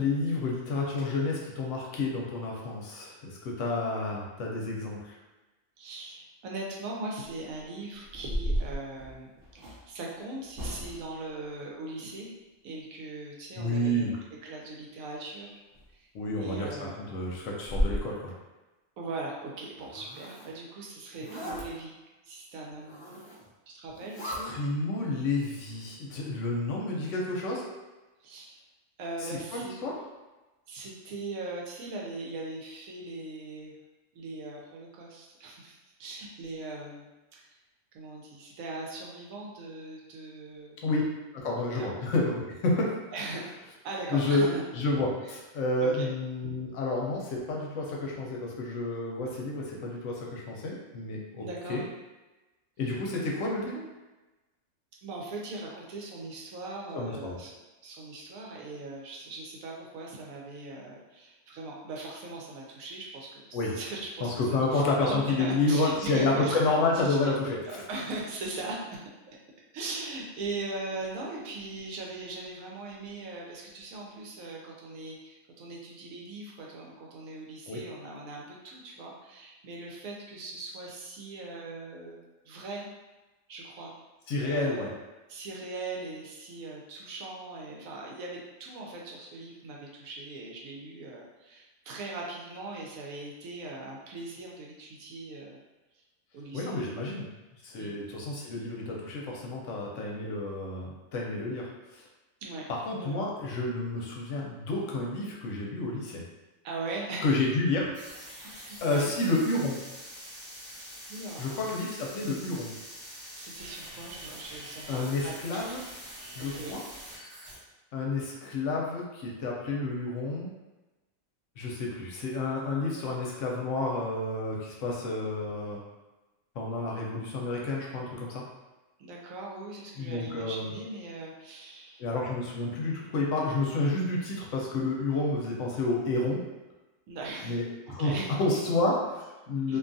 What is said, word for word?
Les livres littérature jeunesse qui t'ont marqué dans ton enfance, est-ce que tu as des exemples? Honnêtement, moi, c'est un livre qui, heu, ça compte si c'est dans le au lycée et que, tu sais, on avait Oui, donc les classes de littérature oui, on va et dire que ça heu compte, heu, jusqu'à que tu sortes de l'école, quoi. voilà, OK, bon super. Bah, du coup, ce serait Primo Levi, si c'était un homme. Tu te rappelles dessus? Primo Levi, t le nom me dit quelque chose? Heu, C'est quoi c'est l'histoire? c'était, heu, tu sais, il avait il avait fait les les, heu, holocaustes, les, hem, comment on dit? C'était un survivant de de Oui, d'accord, heu, je d'un vois. OK. ah d'accord. Je je vois. Heu, OK. mmh, alors non, c'est pas du tout à ça que je pensais parce que je vois ces livres et c'est pas du tout à ça que je pensais, mais OK. D'accord. Et du coup, c'était quoi le livre? Bah, en fait, il racontait son histoire, Son heu, histoire. s son histoire et heu, je sais je sais pas pourquoi ça m'avait, heu, vraiment bah, forcément ça m'a touchée, je pense que Oui, je je pense pense que que peu ça importe touche la tout le personne monde. qui lit le livre, si elle est à peu près normale, ça devrait la toucher. C'est ça et heu, non et puis j'avais j'avais vraiment aimé, heu, parce que tu sais, en plus, heu, quand on est quand on étudie les livres, quand on quand on est au Oui. lycée, on a on a un peu de tout, tu vois? Mais le fait que ce soit si, heu, vrai, je crois, Si réel, ouais. heu, si réel et si, heu, touchant et enfin, il y avait tout, en fait, sur ce livre m'avait touchée et je l'ai lu, heu, très rapidement et ça avait été, heu, un plaisir de l'étudier, heu, au Oui, non, lycée. mais j'imagine. C'est Mmh. de toute façon, si le livre il t'a touché, forcément, tu as tu as aimé le tu as aimé le lire. Ouais, Par contre, ouais, ouais. moi, je ne me souviens d'aucun livre que j'ai lu au lycée, Ah ouais? que j'ai dû lire. Heu, si, Le Huron. Je Oula, crois que le livre s'appelait Le Huron. c'était sur quoi? Je vois je ça me Un parle pas du tout. esclave, je OK. crois, un esclave qui était appelé le Huron, je sais plus. C'est un un livre sur un esclave noir, heu, qui se passe, heu, pendant la Révolution américaine, je crois, un truc comme ça. D'accord, oui, oui, c'est ce que j'allais Donc heu imaginer, mais heu, et alors je me souviens plus du tout de quoi il parle. Je me souviens juste du titre parce que le Huron me faisait penser au héron, d'a mais OK. en soi, le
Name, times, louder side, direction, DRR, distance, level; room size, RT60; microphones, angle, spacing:
voice 1, 0.0-5.1 13.6-14.1 16.1-18.3 24.4-27.6 29.2-29.9 40.8-41.0 41.3-42.9 44.1-51.8 52.8-53.8 56.9-57.4 63.5-63.7 64.2-67.8 77.7-77.8 84.3-84.9 96.5-97.2 97.6-102.0 102.7-106.2 107.2-107.9 108.8-109.8 111.4-112.7 114.9-115.8 116.4-116.8 117.9-120.5 121.6-125.8 126.6-128.4 130.0-130.7 132.0-136.4 137.4-138.1 138.4-139.8, left 2 dB, 70° left, -2 dB, 0.9 m, -30 dB
voice 2, 5.8-12.3 12.6-14.1 14.4-15.5 15.9-16.1 16.4-17.0 19.0-22.0 22.2-23.0 23.7-24.5 28.2-28.6 29.0-29.7 30.7-33.7 34.1-37.4 37.9-40.8 41.7-41.9 43.1-43.4 43.8-44.6 45.2-45.3 45.8-46.1 51.4-51.8 55.0-57.5 57.8-66.6 67.2-67.3 67.6-69.4 69.7-82.2 82.4-82.9 83.5-83.9 84.4-84.9 85.3-95.6 96.3-97.0 97.8-98.0 102.4-102.7 103.0-103.3 106.6-107.5 108.4-109.1 111.1-111.5 113.3-115.8 116.4-116.8 129.0-132.0 137.1-137.6 137.9-138.4 139.7-139.8, right 2 dB, 85° right, -2 dB, 1.0 m, -40 dB
sound 1, 7.5-7.6 8.1-9.8 10.5-11.2 15.7-15.9 16.3-16.4 16.8-16.9 17.3-17.4 17.7-18.0, equal, 55° right, 0.7 m, -31 dB
Zipper (clothing), 19.7-20.5 21.1-21.6 22.7-23.5 23.9-24.4, equal, 50° left, 0.4 m, -41 dB
sound 2, 107.9-117.6, equal, 25° right, 0.9 m, -45 dB
2.6 x 2.3 x 2.5 m, 1.1 s
omnidirectional pair, 1.4 m